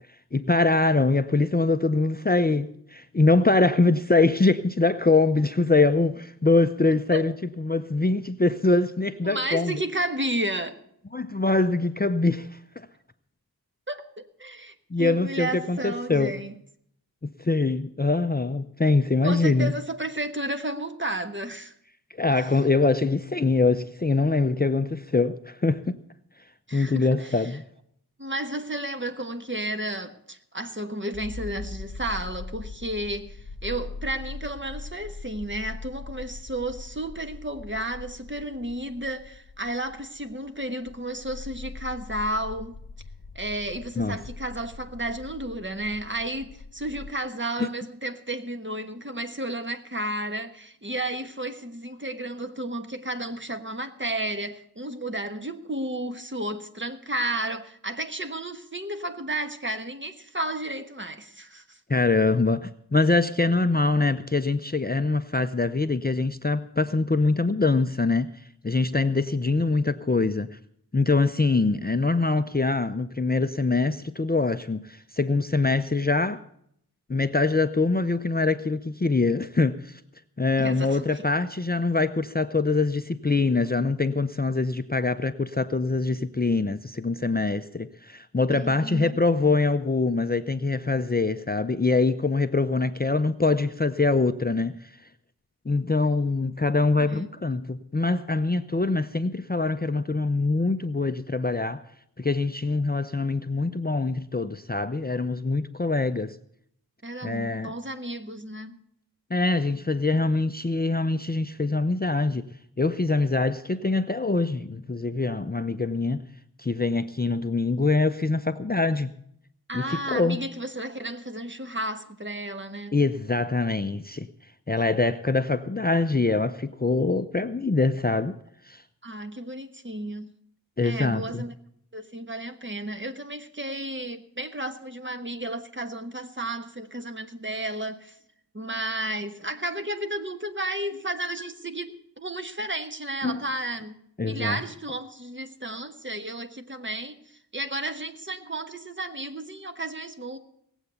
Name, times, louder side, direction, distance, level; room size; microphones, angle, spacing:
voice 1, 0.3-9.7 11.1-12.9 14.9-16.3 17.2-19.7 22.2-26.0 26.7-27.6 44.0-44.1 47.6-47.7 61.9-68.3 68.6-70.5 70.9-76.4 77.1-80.0 80.4-94.7 95.7-101.8 102.2-106.4 107.2-107.7 109.3-112.5 112.8-116.2 116.6-119.1 119.7-120.4 122.9-124.3 124.7-128.4 128.7-128.8 130.8-131.4 143.2-143.4 144.2-144.6, left 3 dB, 25° left, 0.6 m, -24 dB
voice 2, 9.2-10.8 13.9-16.5 19.2-21.7 22.3-22.5 26.7-27.6 28.2-42.8 43.3-61.8 80.6-81.2 88.5-89.2 97.0-97.3 107.0-108.8 119.7-123.0 129.0-130.3 130.8-131.5 131.9-138.2 138.5-150.4, right 1 dB, 30° right, 1.3 m, -32 dB
sound 1, 31.1-47.1, left 3 dB, 90° left, 0.9 m, -41 dB
18.5 x 8.0 x 7.0 m
wide cardioid pair, 60°, 38 cm